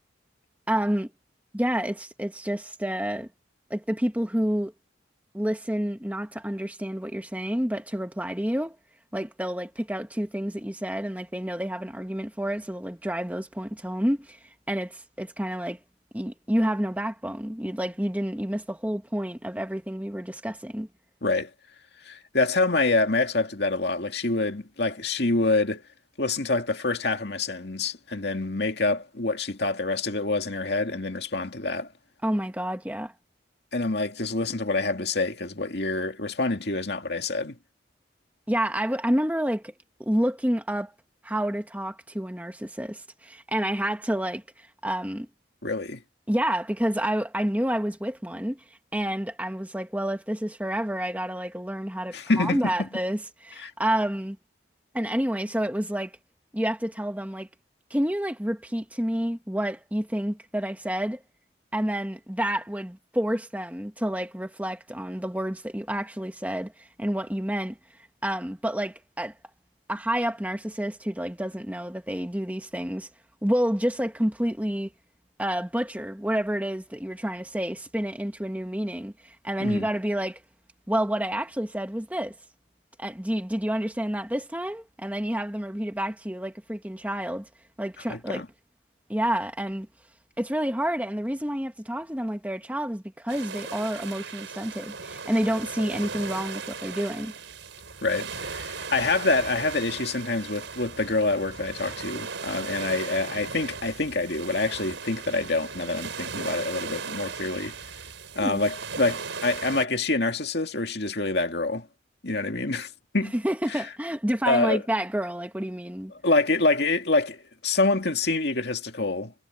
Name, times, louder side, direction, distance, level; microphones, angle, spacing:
voice 1, 0.7-1.1 1.5-3.3 3.7-4.7 5.3-8.8 9.1-15.8 16.1-20.9 32.2-33.1 38.5-39.7 40.0-40.9 41.2-45.3 46.3-48.6 48.9-54.4 54.9-56.2 56.5-57.5 57.9-61.2 61.7-67.8 68.2-69.4 69.9-73.1 73.4-74.9 75.4-80.4 80.9-82.3 83.0-87.5 87.8-88.4 89.1-89.9 90.4-97.3 108.4-108.6 113.3-116.1, equal, 10° right, 1.4 m, -29 dB
voice 2, 22.0-25.8 26.2-31.9 33.7-37.6 45.6-46.0 52.1-52.9 53.6-53.7 79.6-79.9 88.1-88.5 98.0-107.7 108.4-111.9 112.2-113.3 113.7-113.8 114.5-114.8 116.2-119.3, left 3 dB, 60° left, 2.3 m, -26 dB
sound 1, 93.3-109.9, right 5 dB, 85° right, 4.8 m, -37 dB
head